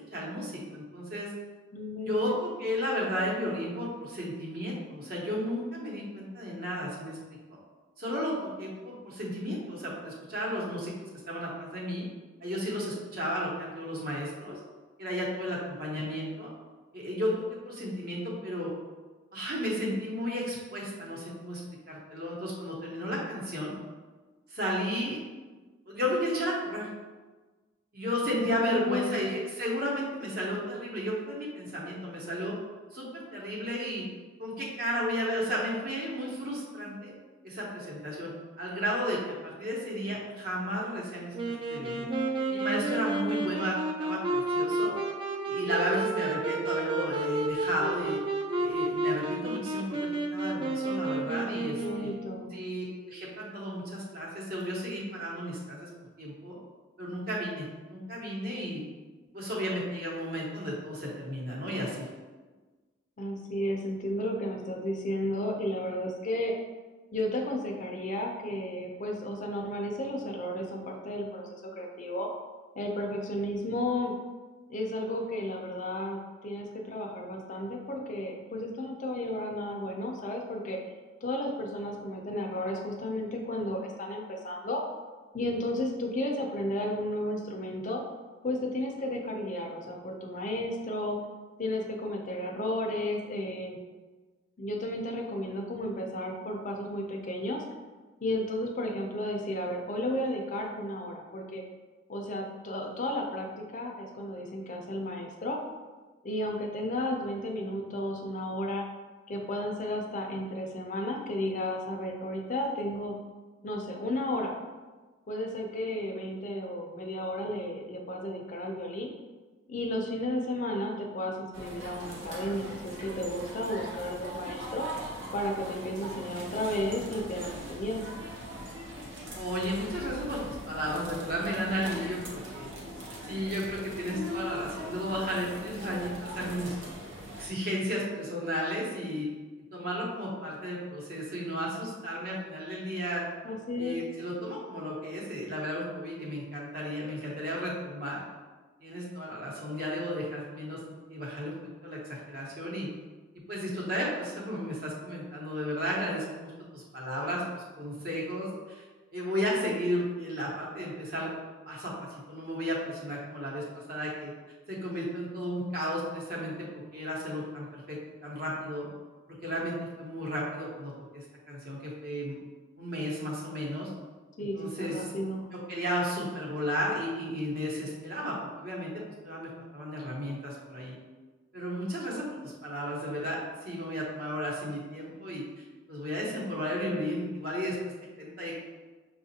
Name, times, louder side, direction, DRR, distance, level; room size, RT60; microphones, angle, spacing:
voice 1, 0.1-1.3 2.0-7.2 8.0-12.1 12.4-14.6 15.0-16.5 16.9-17.3 17.6-18.7 19.3-21.6 21.9-23.7 24.5-25.2 25.9-26.9 27.9-32.5 32.9-34.0 34.4-37.1 37.4-38.3 38.6-41.3 41.6-42.1 42.5-45.0 45.5-48.2 48.6-52.1 52.5-55.9 56.2-56.6 57.0-58.8 59.3-62.1 129.3-132.7 133.2-136.8 137.4-139.3 139.7-143.3 143.8-148.2 148.8-150.8 151.1-152.9 153.5-158.8 159.1-161.3 161.7-164.3 164.7-166.7 166.9-168.9 169.3-172.4 172.8-173.9 174.5-175.1 175.5-178.9 179.2-180.9 181.5-187.8 188.2-188.6, equal, 50° right, -4 dB, 1.0 m, -33 dB
voice 2, 1.7-2.3 28.4-29.2 51.8-52.5 63.2-66.5 67.1-72.3 72.8-74.1 74.7-80.8 81.2-84.8 85.3-88.0 88.4-91.2 91.6-93.8 94.6-97.6 98.2-101.6 102.1-105.6 106.2-108.8 109.3-113.2 113.6-114.5 115.3-119.1 119.7-124.9 125.3-128.1 143.4-143.9 174.4-175.4, left 1 dB, 40° left, 2 dB, 0.4 m, -33 dB
Wind instrument woodwind instrument, 41.3-52.5, right 2 dB, 25° right, 0.3 m, -31 dB
sound 1, 121.5-137.5, equal, 80° right, 0.8 m, -41 dB
5.9 x 2.4 x 2.7 m, 1.3 s
head